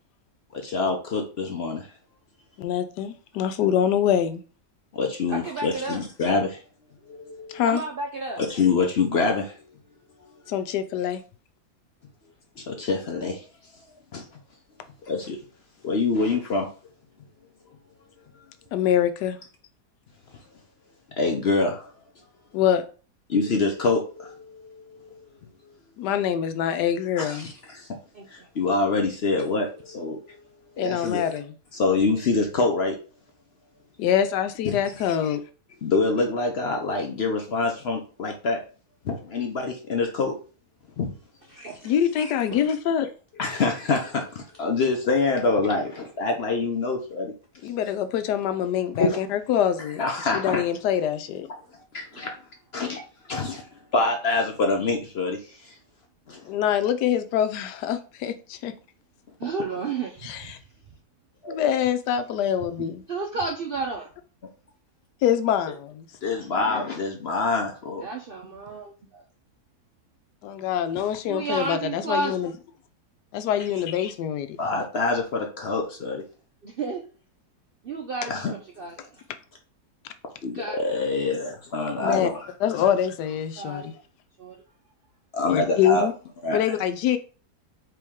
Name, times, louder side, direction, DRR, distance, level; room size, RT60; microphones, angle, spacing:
voice 1, 0.5-1.9 4.9-6.6 7.1-7.6 8.4-9.6 12.6-13.5 14.1-14.2 15.1-15.4 15.8-16.7 21.2-21.9 23.3-25.2 27.2-27.9 28.3-30.4 30.8-31.3 31.7-33.0 34.6-34.8 35.8-38.6 39.0-40.3 41.0-41.1 42.2-42.3 43.4-47.3 48.9-49.2 50.0-50.6 51.9-52.3 52.7-53.0 53.3-53.6 53.9-55.8 56.3-56.4 61.4-61.6 66.2-68.0 74.6-76.2 78.3-78.5 80.4-82.4 82.8-82.9 85.3-86.1 86.4-86.6, left 3 dB, 60° left, 3 dB, 0.6 m, -25 dB
voice 2, 2.6-4.4 7.5-7.8 10.5-11.2 18.7-19.4 22.5-22.8 26.0-27.5 30.8-31.5 34.0-35.4 41.8-43.1 47.6-50.0 50.3-51.5 56.4-58.7 60.2-60.4 61.5-63.0 65.2-66.1 70.4-72.5 73.3-74.6 82.0-82.3 82.6-83.8 85.5-86.1 86.5-87.2, left 9 dB, 80° left, 10 dB, 1.2 m, -24 dB
voice 3, 5.3-6.0 7.6-8.4 28.1-28.5 41.5-42.7 48.5-48.6 51.0-51.1 51.7-51.8 52.1-52.4 53.6-53.9 59.4-60.5 63.1-64.1 68.0-69.2 71.3-72.5 76.6-77.0 77.8-79.2 80.5-80.8 83.6-83.9 84.4-84.6 85.6-85.8, right 3 dB, 85° right, 1 dB, 0.5 m, -33 dB
4.6 x 3.0 x 3.5 m, 0.37 s
omnidirectional pair, 1.8 m